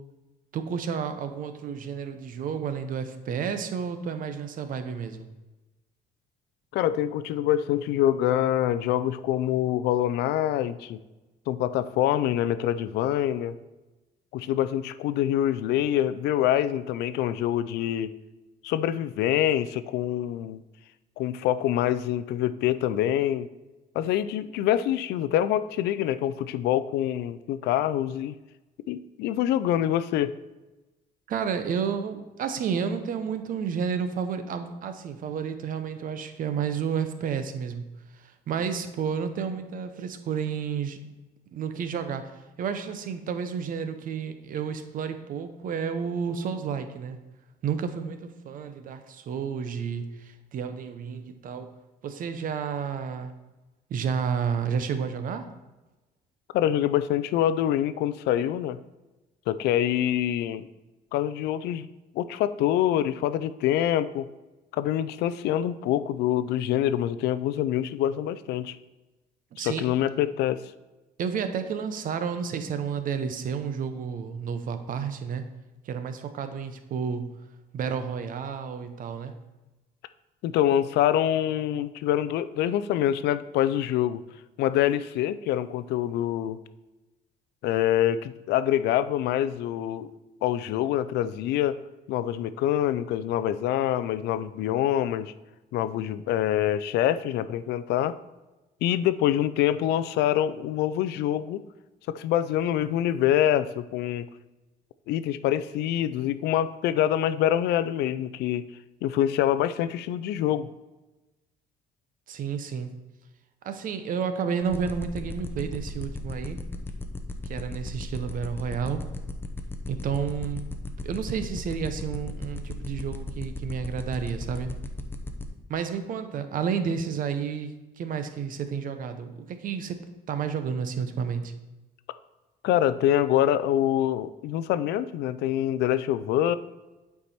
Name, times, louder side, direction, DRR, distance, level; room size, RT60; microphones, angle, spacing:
voice 1, 0.5-5.3 31.3-41.0 41.5-42.3 42.6-47.2 47.6-51.7 52.0-53.3 53.9-55.5 69.5-69.9 71.2-75.4 75.8-77.3 77.7-79.4 112.3-112.9 113.6-116.6 117.4-119.0 119.9-120.6 121.0-124.7 125.7-130.0 130.3-131.5, right 6 dB, 55° right, 9 dB, 0.8 m, -31 dB
voice 2, 6.7-11.0 11.5-13.6 14.3-18.1 18.6-20.6 21.2-23.5 23.9-28.3 28.9-30.4 56.5-58.8 59.5-60.7 61.1-61.9 62.1-64.3 64.7-68.8 69.6-70.6 80.4-84.2 84.6-86.6 87.6-90.1 90.4-91.8 92.1-95.3 95.7-98.2 98.8-101.6 102.1-104.3 105.1-108.7 109.0-110.7 132.6-136.6, left 11 dB, 80° left, 14 dB, 0.4 m, -25 dB
sound 1, 114.6-125.5, left 2 dB, 15° left, 0.7 m, -35 dB
8.4 x 4.6 x 4.3 m, 1.1 s
cardioid pair, 110°, 17 cm